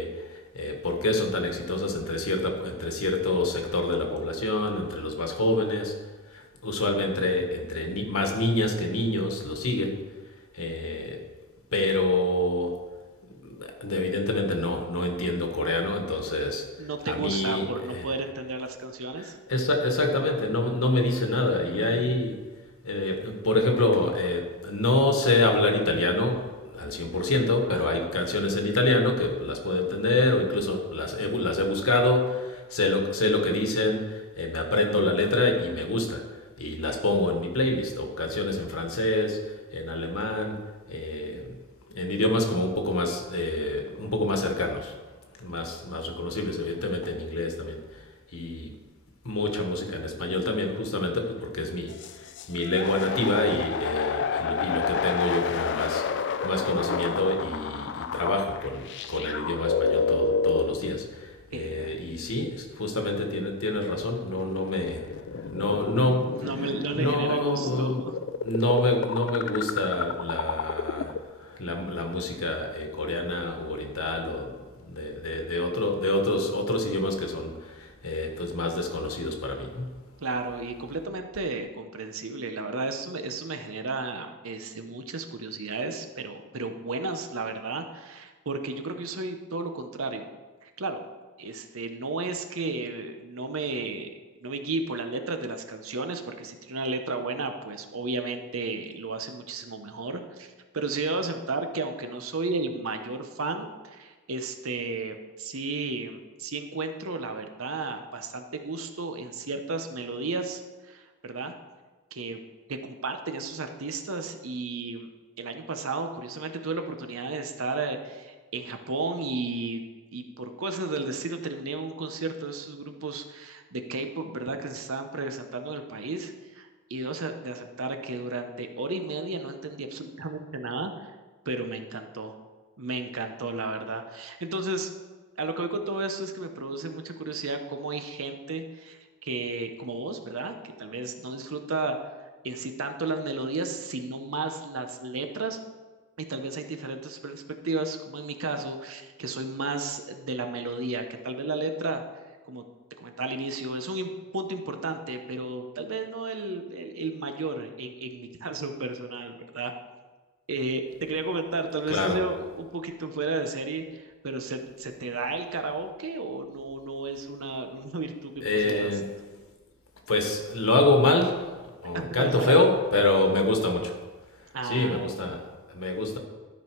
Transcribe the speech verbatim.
eh, por qué son tan exitosas entre, cierta, entre cierto sector de la población, entre los más jóvenes, usualmente entre ni, más niñas que niños lo siguen, eh, pero evidentemente no, no entiendo coreano, entonces... ¿No te gusta por no eh, poder entender las canciones? Esa, exactamente, no, no me dice nada. Y hay, eh, por ejemplo, eh, no sé hablar italiano al cien por ciento, pero hay canciones en italiano que las puedo entender o incluso las he, las he buscado, sé lo, sé lo que dicen, eh, me aprendo la letra y me gusta. Y las pongo en mi playlist, o canciones en francés, en alemán, eh, en idiomas como un poco más, eh, un poco más cercanos, más, más reconocibles, evidentemente en inglés también. Y mucha música en español también, justamente porque es mi, mi lengua nativa y, eh, y lo que tengo yo como más, más conocimiento y, y trabajo con, con el idioma español todo, todos los días. Eh, y sí, justamente tienes, tienes razón, no, no me... No, no, no, me, no, le no, gusto. no, me, no me gusta la, la, la música eh, coreana o oriental o de, de, de, otro, de otros, otros idiomas que son eh, pues más desconocidos para mí. Claro, y completamente comprensible. La verdad, eso, eso me genera este, muchas curiosidades, pero, pero buenas, la verdad, porque yo creo que yo soy todo lo contrario. Claro, este, no es que no me... no me guíe por las letras de las canciones, porque si tiene una letra buena, pues obviamente lo hace muchísimo mejor, pero sí debo aceptar que aunque no soy el mayor fan, este, sí, sí encuentro, la verdad, bastante gusto en ciertas melodías, ¿verdad?, que, que comparten esos artistas. Y el año pasado, curiosamente, tuve la oportunidad de estar en Japón y, y por cosas del destino terminé un concierto de esos grupos de K-pop, ¿verdad?, que se estaban presentando en el país, y debo de aceptar que durante hora y media no entendí absolutamente nada, pero me encantó, me encantó, la verdad. Entonces, a lo que voy con todo esto es que me produce mucha curiosidad cómo hay gente que, como vos, ¿verdad?, que tal vez no disfruta en sí tanto las melodías, sino más las letras. Y tal vez hay diferentes perspectivas, como en mi caso, que soy más de la melodía, que tal vez la letra, como te comentaba al inicio, es un punto importante, pero tal vez no el, el, el mayor en, en mi caso personal, ¿verdad? Eh, te quería comentar, tal vez claro. sea un poquito fuera de serie, pero ¿se, se te da el karaoke o no, no es una, una virtud que eh, Pues lo hago mal, canto feo, pero me gusta mucho. Ah. Sí, me gusta, me gusta.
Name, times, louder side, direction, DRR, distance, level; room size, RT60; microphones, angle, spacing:
voice 1, 0.0-6.0 6.3-10.1 10.5-11.2 11.7-12.8 13.4-16.7 17.1-18.1 19.2-22.5 22.8-41.6 41.9-44.9 45.4-48.7 49.2-65.1 65.5-66.5 67.0-68.0 68.4-74.5 74.8-80.0 161.9-162.2 168.4-169.1 170.1-174.0 174.6-176.2, left 2 dB, 85° left, 4 dB, 1.4 m, -27 dB
voice 2, 16.8-19.4 21.4-22.3 27.7-28.0 61.5-61.9 66.4-68.2 80.2-90.3 90.6-91.0 91.4-94.1 94.4-110.6 110.9-111.5 112.1-112.4 112.7-115.1 115.4-119.8 120.1-131.1 131.4-132.4 132.8-134.9 135.4-142.1 142.4-145.6 146.2-152.0 152.5-152.6 153.0-159.7 160.5-168.9 171.9-172.6 174.5-175.1, right 3 dB, 75° right, 7 dB, 0.9 m, -33 dB
sound 1, 51.9-61.2 61.9-62.0 63.6-71.2, left 6 dB, 55° left, 0.4 m, -29 dB
12.5 x 5.4 x 4.6 m, 1.3 s
head